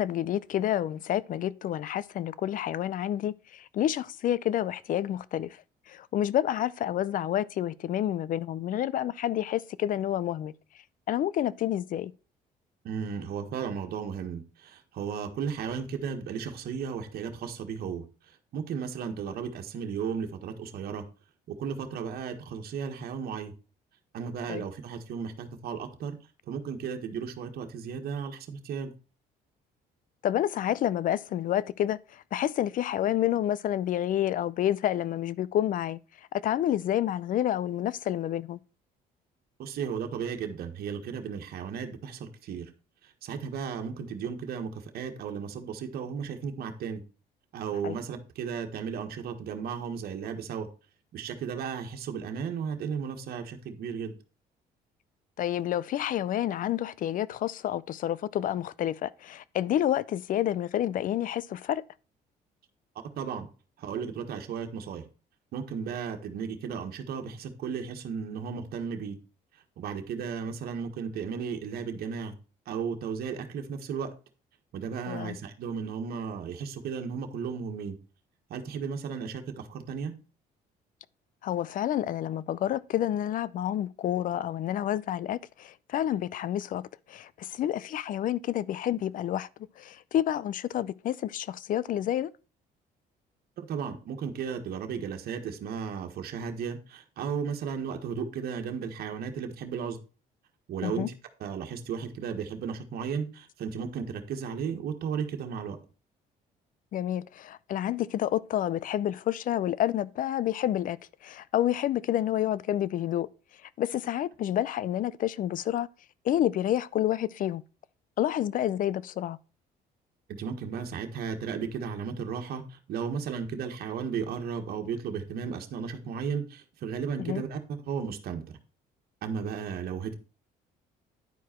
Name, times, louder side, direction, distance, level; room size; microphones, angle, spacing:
voice 1, 0.0-5.6 5.9-10.5 11.1-12.1 24.5-24.6 30.2-36.0 36.4-38.6 47.8-48.0 55.4-61.8 75.1-75.4 81.4-89.5 89.8-92.3 100.8-101.1 106.9-111.0 111.2-113.3 113.8-115.9 116.2-117.6 118.2-119.4 127.2-127.4, left 11 dB, 55° left, 0.5 m, -29 dB
voice 2, 12.8-18.0 18.5-21.0 21.6-23.5 24.1-26.2 26.5-28.9 39.6-42.7 43.2-47.0 47.5-50.7 51.1-54.1 63.2-63.5 63.8-65.0 65.5-69.2 69.8-72.3 72.7-74.1 74.7-78.0 78.5-80.1 93.6-100.0 100.7-101.1 101.4-105.8 120.4-128.4 129.2-130.1, right 6 dB, 65° right, 1.6 m, -34 dB
10.5 x 4.8 x 4.4 m
cardioid pair, 110°, 17 cm